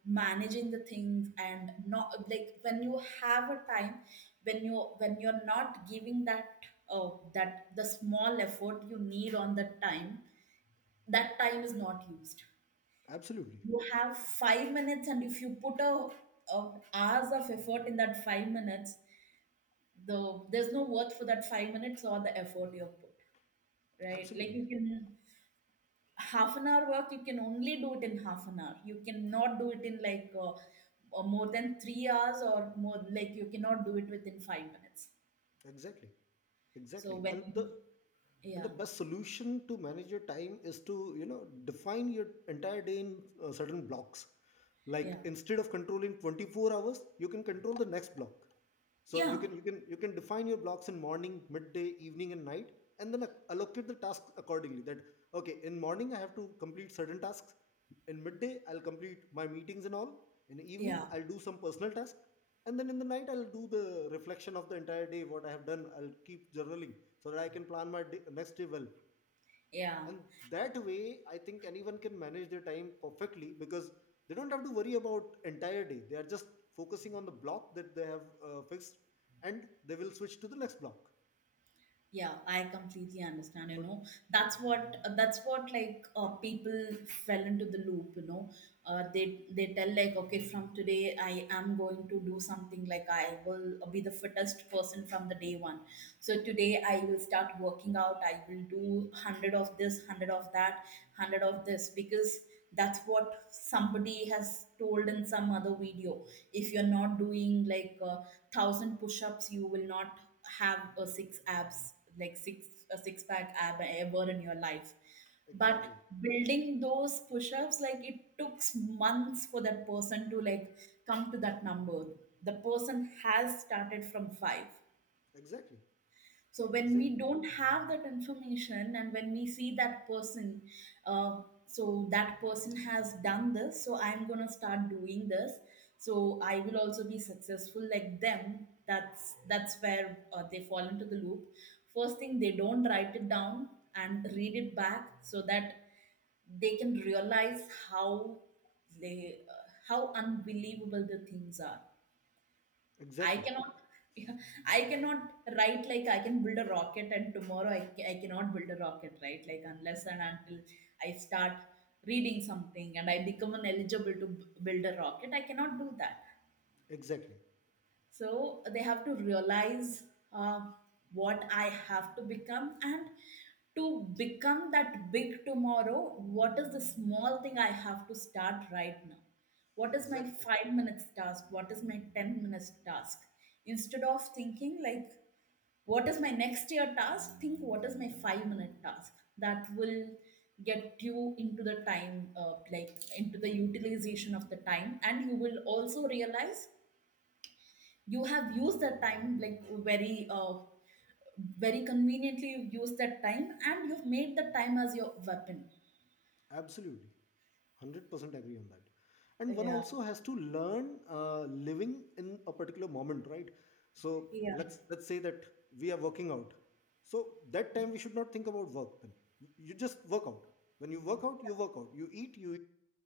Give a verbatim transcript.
managing the things, and not like when you have a time, when you when you're not giving that uh, that the small effort you need on the time, that time is not used. Absolutely. You have five minutes, and if you put a, a hours of effort in that five minutes, the there's no worth for that five minutes or the effort you have put, right? Like you Absolutely. can, half an hour work you can only do it in half an hour, you cannot do it in like uh, uh, more than three hours, or more like you cannot do it within five minutes. Exactly. So Exactly. And when, the and the yeah, best solution to manage your time is to, you know, define your entire day in uh, certain blocks. Like yeah, instead of controlling twenty-four hours, you can control the next block. So you yeah, can you can you can define your blocks in morning, midday, evening, and night, and then allocate the tasks accordingly. That okay, in morning I have to complete certain tasks. In midday, I'll complete my meetings and all. In the evening, yeah, I'll do some personal tasks, and then in the night, I'll do the reflection of the entire day, what I have done. I'll keep journaling so that I can plan my day, next day well. yeah, And that way, I think anyone can manage their time perfectly because they don't have to worry about entire day. They are just focusing on the block that they have uh, fixed, and they will switch to the next block. yeah, I completely understand, you know. That's what that's what like uh, people fell into the loop, you know. Uh, they they tell like, okay, from today I am going to do something, like I will be the fittest person from the day one. So today I will start working out, I will do one hundred of this, one hundred of that, one hundred of this, because that's what somebody has told in some other video. If you're not doing like a thousand push-ups, you will not have a six abs, like six a six pack ab ever in your life. But Exactly. building those push-ups, like it took months for that person to like come to that number. The person has started from five. Exactly. So when we Exactly. don't have that information, and when we see that person, uh, so that person has done this, so I'm gonna start doing this. So I will also be successful like them. That's that's where uh, they fall into the loop. First thing, they don't write it down and read it back, so that they can realize how they uh, how unbelievable the things are. I Exactly. cannot, yeah, I cannot write like I can build a rocket, and tomorrow I, ca- I cannot build a rocket, right? Like unless and until I start reading something and I become an eligible to b- build a rocket, I cannot do that. Exactly. So they have to realize uh, what I have to become, and to become that big tomorrow, what is the small thing I have to start right now? What is my Exactly. five minutes task? What is my ten minutes task? Instead of thinking like, what is my next year task, think what is my five minute task. That will get you into the time, uh, like into the utilization of the time, and you will also realize you have used that time like very uh, very conveniently. You've used that time, and you've made the time as your weapon. Absolutely. one hundred percent agree on that. And one Yeah, also has to learn uh, living in a particular moment, right? So yeah, let's let's say that we are working out. So that time we should not think about work then. You just work out. When you work out, you work out. You eat, you eat.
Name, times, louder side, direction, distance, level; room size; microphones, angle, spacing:
voice 1, 0.0-10.2 11.1-12.5 13.6-16.2 16.5-18.9 20.0-23.1 24.0-25.1 26.2-30.7 31.1-34.8 37.0-37.7 38.4-38.7 45.0-45.2 49.1-49.5 60.8-61.1 69.7-70.5 82.1-102.4 102.7-103.4 103.7-111.8 112.1-112.6 112.9-115.2 115.5-124.7 126.5-135.6 136.0-143.7 143.9-145.8 146.5-148.4 148.9-151.8 153.2-153.7 154.2-161.7 162.0-166.2 168.2-170.1 170.3-170.8 171.1-179.2 179.8-183.2 183.7-185.1 185.9-189.1 189.4-190.2 190.6-196.7 197.8-200.7 201.4-205.7 209.5-209.9 214.3-214.6 220.9-221.0, right 4 dB, 40° right, 0.4 m, -35 dB
voice 2, 13.1-13.6 24.1-24.6 35.6-36.0 36.8-37.7 38.6-44.3 44.9-48.4 49.1-52.7 53.0-55.0 55.3-57.5 58.1-60.2 60.5-62.1 62.7-66.9 67.2-68.9 70.1-73.9 74.3-76.4 76.8-78.9 79.4-80.9 83.8-83.9 115.5-115.8 125.3-125.7 126.9-127.0 153.0-153.3 166.9-167.4 180.1-180.3 206.5-207.1 207.8-208.8 209.4-213.5 214.0-216.6 217.1-219.1 219.6-220.4 220.8-222.6, left 4 dB, 35° left, 0.4 m, -40 dB
10.5 x 8.8 x 4.9 m
head